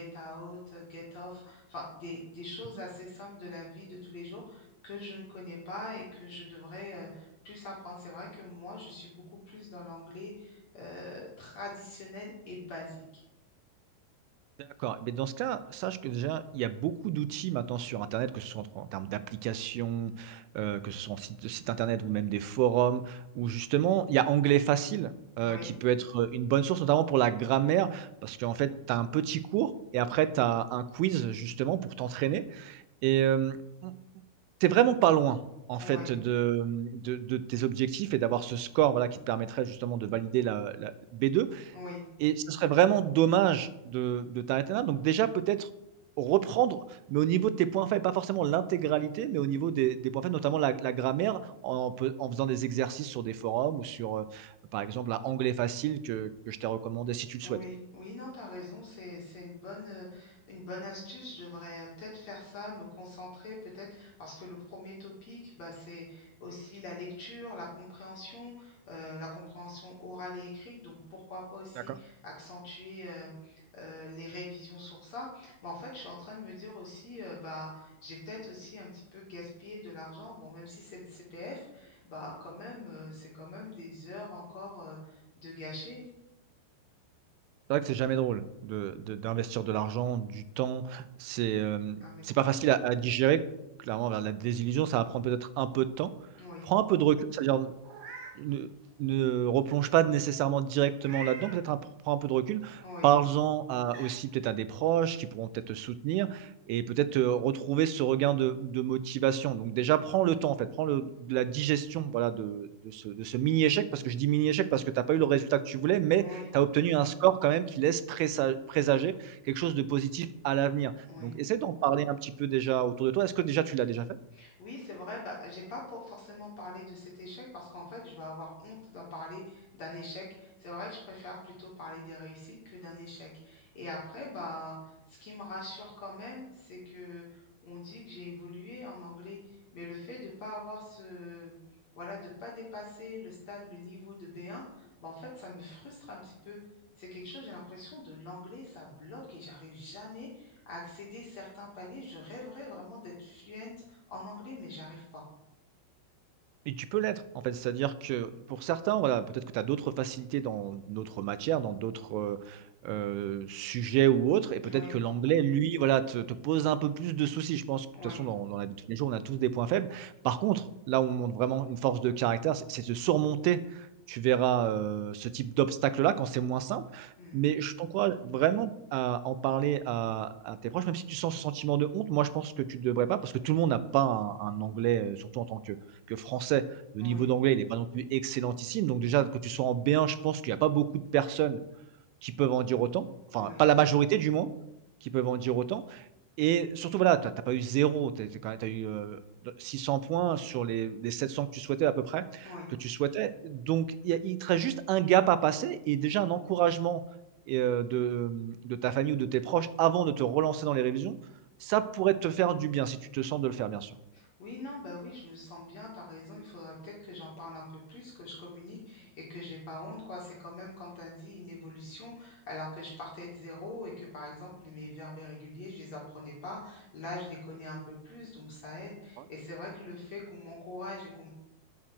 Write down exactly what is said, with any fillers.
Get Out, Get Off, enfin des, des choses assez simples de la vie de tous les jours que je ne connais pas et que je devrais euh, plus apprendre. C'est vrai que moi, je suis beaucoup plus dans l'anglais euh, traditionnel et basique. D'accord. Mais dans ce cas, sache que déjà, il y a beaucoup d'outils maintenant sur internet, que ce soit en en termes d'applications, heu, que ce soit en site site internet ou même des forums où justement il y a Anglais Facile, heu, qui Oui, peut être, une bonne source notamment pour la grammaire parce qu'en fait, tu as un petit cours et après tu as un quiz justement pour t'entraîner et hem, mmh, tu vraiment pas loin en fait oui, de, mmh, de de tes objectifs et d'avoir ce score, voilà, qui te permettrait justement de valider la la B deux. oui, Et ce serait vraiment dommage de de t'arrêter là. Donc déjà peut-être reprendre, mais au niveau de tes points faibles, pas forcément l'intégralité, mais au niveau des des points faibles, notamment la la grammaire en peu en faisant des exercices sur des forums ou sur, heu, par exemple, un Anglais Facile que que je t'ai recommandé si tu le souhaites. oui, oui, non, t'as raison, c'est c'est une bonne euh, une bonne astuce. Je devrais euh, peut-être faire ça, me concentrer peut-être parce que le premier topic, bah, c'est aussi la lecture, la compréhension, euh, la compréhension orale et écrite. Donc pourquoi pas aussi D'accord. accentuer euh, euh, les révisions sur ça. Mais en fait, je suis en train de me dire aussi, euh, bah, j'ai peut-être aussi un petit peu gaspillé de l'argent. Bon, même si c'est le C P F, bah quand même, euh, c'est quand même des heures encore euh, de gâcher. C'est vrai que c'est jamais drôle de de d'investir de l'argent, du temps. C'est, hem, c'est pas facile à Investissement. à digérer. Clairement, la la désillusion, ça va prendre peut-être un peu de temps. Oui, Prends un peu de recul, c'est-à-dire ne ne replonge pas nécessairement directement là-dedans, peut-être un prends un peu de recul. oui, Parles-en à aussi peut-être à des proches qui pourront peut-être te soutenir et peut-être, heu, retrouver ce regain de de motivation. Donc déjà, prends le temps en fait, prends le de la digestion, voilà, de de ce de ce mini échec, parce que je dis mini échec parce que tu as pas eu le résultat que tu voulais, mais oui, tu as obtenu un score quand même qui laisse présa présager quelque chose de positif à l'avenir. Donc oui. essaie d'en parler un petit peu déjà autour de toi. Est-ce que déjà tu l'as déjà fait? Oui, c'est vrai, bah, j'ai pas pour- forcément parlé de cet échec parce qu'en fait, je vais avoir honte d'en parler d'un échec. C'est vrai que je préfère plutôt parler des réussites que d'un échec. Et après, bah, ce qui me rassure quand même, c'est que on dit que j'ai évolué en anglais, mais le fait de pas avoir ce, voilà, de pas dépasser le stade, le niveau de B un, bah, en fait, ça me frustre un petit peu. C'est quelque chose, j'ai l'impression de l'anglais, ça bloque et j'arrive jamais à accéder certains paliers. Je rêverais vraiment d'être fluent en anglais, mais j'arrive pas. Et tu peux l'être, en fait. C'est-à-dire que pour certains, voilà, peut-être que tu as d'autres facilités dans d'autres matières, dans d'autres, heu heu, sujets ou autres et peut-être que Oui, l'anglais, lui, voilà, te te pose un peu plus de soucis. Je pense que de toute façon, oui, dans dans la vie de tous les jours, on a tous des points faibles. Par contre, là où on montre vraiment une force de caractère, c'est c'est de surmonter, tu verras, heu, ce type d'obstacle-là quand c'est moins simple. mhm, Mais je t'encourage vraiment à en parler à à tes proches, même si tu sens ce sentiment de honte. Moi, je pense que tu ne devrais pas parce que tout le monde n'a pas un un anglais, heu, surtout en tant que que français, le niveau oui, d'anglais, il est pas non plus excellentissime. Donc déjà, que tu sois en B un, je pense qu'il y a pas beaucoup de personnes qui peuvent en dire autant. Enfin, pas oui, la majorité du moins, qui peuvent en dire autant. Et surtout, voilà, tu as pas eu zéro, tu quand même tu as eu, heu, six cents points sur les les sept cents que tu souhaitais à peu près, que oui, tu souhaitais. Donc il y a il te reste juste un gap à passer et déjà un encouragement et heu, de, de ta famille ou de tes proches avant de te relancer dans les révisions, ça pourrait te faire du bien si tu te sens de le faire, bien sûr. oui, non, bah oui, je le sens bien, tu as raison. Il faudrait peut-être que j'en parle un peu plus, que je communique et que j'ai pas honte, quoi. C'est quand même, comme tu as dit, une évolution, alors que je partais de zéro et que, par exemple, mes verbes irréguliers, je les apprenais pas. Là, je les connais un peu plus, donc ça aide. Et c'est vrai que le fait qu'on m'encourage et qu'on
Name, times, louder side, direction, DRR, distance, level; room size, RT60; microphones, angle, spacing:
voice 1, 0.0-13.0 25.4-25.7 35.8-36.1 41.7-42.0 57.4-86.1 92.0-92.2 96.4-96.7 102.8-103.1 116.2-116.5 121.1-121.3 124.3-141.5 141.9-146.6 147.0-155.2 164.6-165.0 167.9-168.2 177.2-177.4 187.0-187.2 193.4-193.6 202.4-202.7 214.1-231.3, left 2 dB, 50° left, -3 dB, 2.4 m, -43 dB
voice 2, 14.8-25.1 25.4-33.9 34.6-35.4 35.7-41.7 42.2-45.7 46.2-57.6 87.7-93.5 93.8-96.1 96.6-97.7 98.4-98.7 99.0-101.8 102.1-116.3 116.5-120.9 121.2-124.1 156.7-185.8 186.1-191.6 192.2-194.5 195.0-196.0 196.4-202.5 202.8-207.0 207.5-211.2 211.6-213.9, right 12 dB, 85° right, 14 dB, 3.0 m, -28 dB
Meow, 97.8-98.3 98.8-98.9 101.0-101.6 103.2-103.3 103.8-104.1, right 4 dB, 70° right, 3.7 m, -42 dB
9.5 x 6.6 x 6.2 m, 0.92 s
omnidirectional pair, 5.5 m